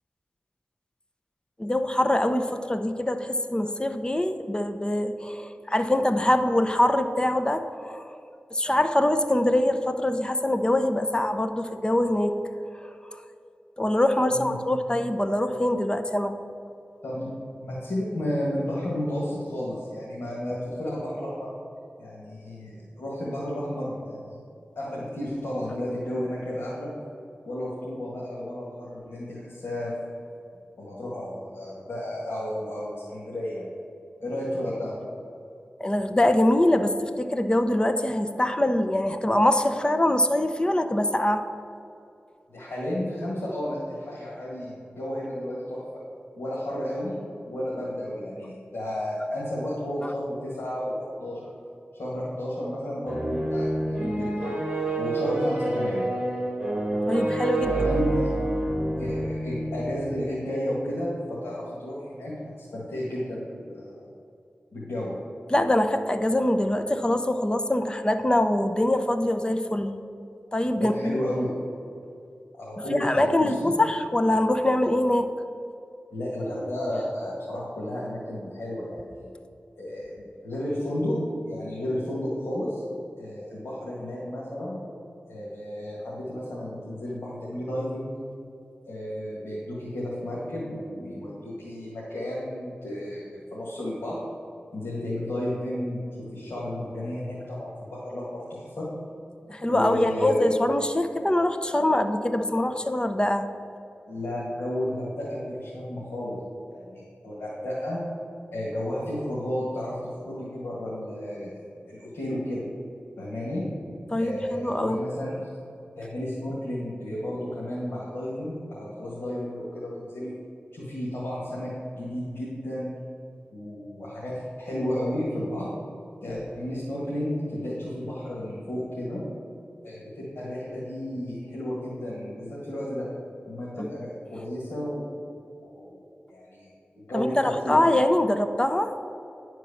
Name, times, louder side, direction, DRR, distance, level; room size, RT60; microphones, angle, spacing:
voice 1, 1.6-8.2 8.5-12.3 12.8-13.2 13.8-16.3 35.8-41.4 57.1-57.7 65.5-69.9 70.5-71.1 72.8-75.3 82.9-83.0 99.5-103.5 114.1-115.0 133.8-133.9 137.1-138.9, left 1 dB, 25° left, 8 dB, 0.7 m, -24 dB
voice 2, 17.6-21.5 22.0-24.4 24.8-26.9 27.4-29.9 30.8-33.7 34.2-34.9 42.5-45.8 46.4-51.5 51.9-54.4 55.0-56.0 57.6-58.3 59.0-64.1 64.7-65.1 70.8-71.5 72.5-73.7 76.1-79.3 79.8-81.2 81.4-82.8 83.2-84.8 85.3-88.2 88.9-94.2 94.7-98.9 99.6-100.5 104.1-106.4 106.7-108.0 108.5-112.7 113.2-113.7 114.1-115.4 116.0-120.3 120.7-122.9 123.5-125.7 126.2-129.2 129.8-133.1 133.5-135.1 135.8-136.0 136.3-136.7 137.0-137.8, left 1 dB, 90° left, -7 dB, 1.9 m, -32 dB
sound 1, 53.1-60.0, right 1 dB, 15° right, 2.3 m, -27 dB
10.5 x 4.6 x 7.0 m, 2.6 s
cardioid pair, 50°, 4 cm